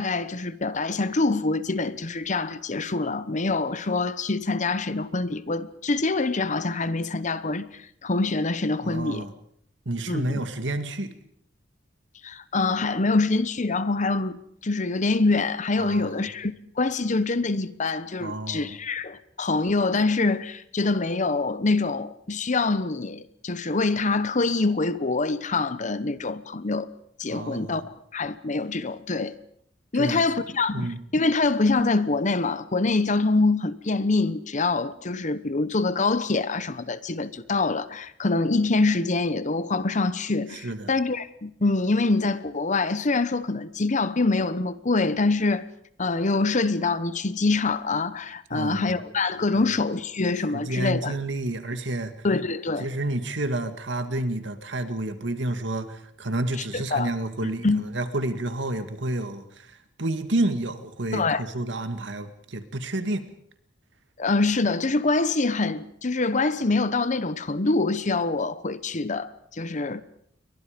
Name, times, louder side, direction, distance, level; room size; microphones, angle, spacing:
voice 1, 0.0-9.3 10.1-10.4 12.2-14.4 14.6-26.9 27.2-29.3 29.9-45.6 46.0-51.2 52.2-52.9 56.7-57.1 57.4-57.9 61.1-61.4 64.2-70.0, left 3 dB, 40° left, 0.9 m, -25 dB
voice 2, 8.8-9.3 9.9-11.1 15.8-16.1 18.2-18.8 27.3-27.8 29.9-30.2 30.7-31.0 40.5-40.9 48.5-49.0 49.5-49.7 50.5-52.1 52.8-63.3, right 1 dB, 70° right, 2.0 m, -30 dB
29.5 x 23.5 x 5.2 m
head